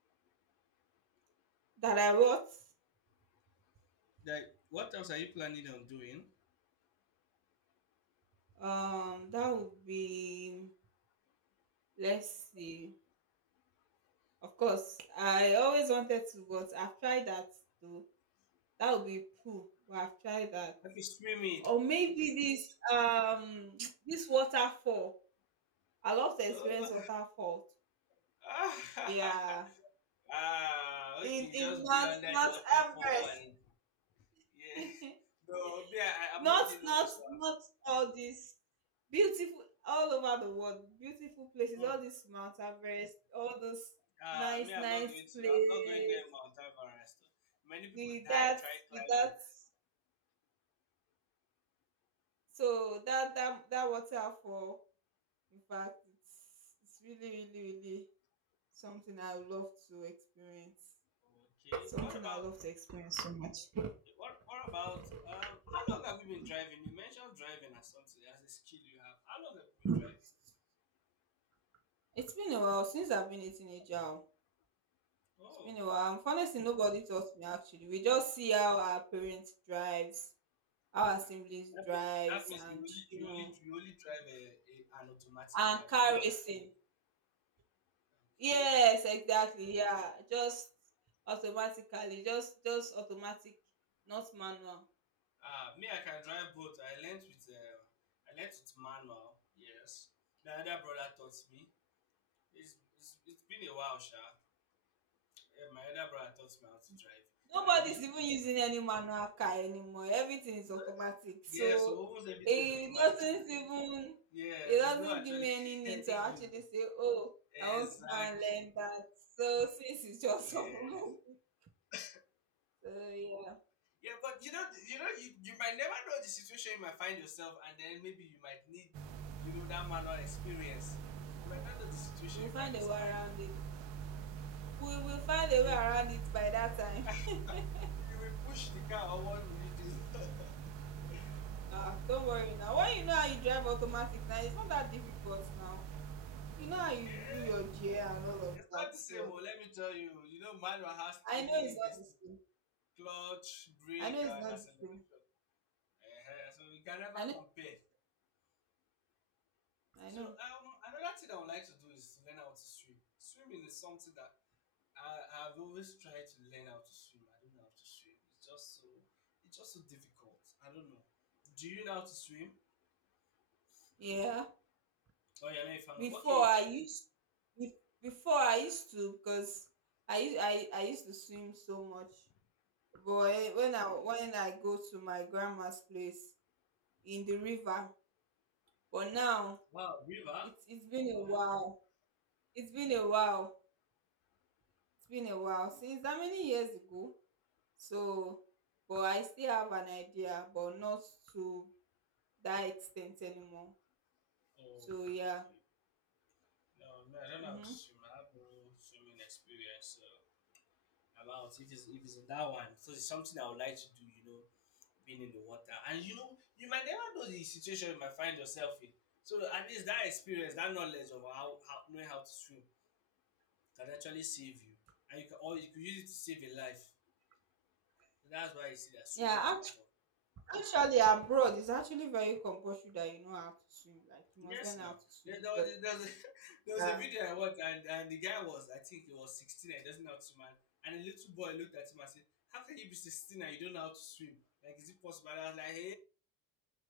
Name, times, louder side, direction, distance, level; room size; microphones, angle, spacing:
voice 1, 1.8-2.4 8.6-10.7 12.0-12.9 14.6-17.4 17.8-18.0 18.8-19.2 19.5-19.6 19.9-20.7 21.6-25.1 26.0-27.6 29.1-29.6 31.2-33.3 34.7-35.1 36.4-37.5 37.8-38.5 39.1-43.8 44.4-45.1 45.4-46.2 48.0-48.6 49.1-49.3 52.6-54.7 55.7-55.9 57.0-58.0 58.8-59.7 59.9-60.1 60.4-60.7 61.7-63.9 65.4-65.5 69.8-70.0 72.2-74.2 75.6-79.4 79.7-80.1 80.9-82.3 82.6-83.5 85.5-86.7 88.4-90.6 91.3-93.3 94.1-94.8 107.5-111.1 111.6-111.9 112.5-114.1 114.7-117.3 117.6-119.0 119.4-121.3 122.8-123.6 132.3-133.5 134.8-137.9 141.7-145.8 146.6-148.8 149.1-149.3 151.3-152.4 154.0-155.0 157.1-157.3 160.0-160.3 174.0-174.5 176.0-177.0 177.6-177.7 178.0-179.6 180.1-182.0 183.0-186.1 187.1-187.9 188.9-189.6 190.9-191.7 192.6-193.5 195.1-197.1 197.8-198.3 198.9-201.0 201.3-201.6 202.4-203.7 204.9-205.4 207.4-207.7 229.2-229.7 230.5-233.5 233.9-234.9 235.6-235.7 236.8-237.0, right 5 dB, 35° right, 0.7 m, -35 dB
voice 2, 4.2-6.3 20.8-21.7 26.5-27.1 28.4-29.6 30.2-33.5 34.5-35.1 35.5-37.4 41.8-42.0 44.2-47.1 47.6-49.1 61.3-62.5 63.8-63.9 64.2-69.7 70.0-70.1 75.4-76.1 81.7-81.9 82.3-86.3 88.4-88.6 95.4-97.8 98.3-100.1 100.4-101.7 102.5-102.7 103.0-104.4 105.4-107.2 107.6-108.0 110.7-111.1 111.5-113.1 114.3-116.6 117.5-118.7 120.5-121.0 121.9-122.2 124.0-128.9 129.4-131.0 131.4-133.4 135.6-135.8 137.0-137.6 138.0-140.5 141.1-141.3 146.6-147.5 148.5-152.0 153.0-155.2 156.0-157.8 160.1-164.3 165.0-168.1 168.4-169.0 169.4-171.0 171.5-172.6 173.8-173.9 175.4-176.5 189.7-190.5 191.1-191.4 204.6-205.0 205.5-205.6 206.8-210.2 211.2-214.5 215.1-218.9 219.2-222.6 223.8-224.8 225.1-226.9 228.2-229.5 234.4-235.0 235.3-240.6 240.8-242.2 242.5-245.9, left 9 dB, 85° left, 0.7 m, -45 dB
sound 1, 128.9-148.6, right 7 dB, 80° right, 0.7 m, -44 dB
6.0 x 2.5 x 3.3 m
cardioid pair, 80°, 42 cm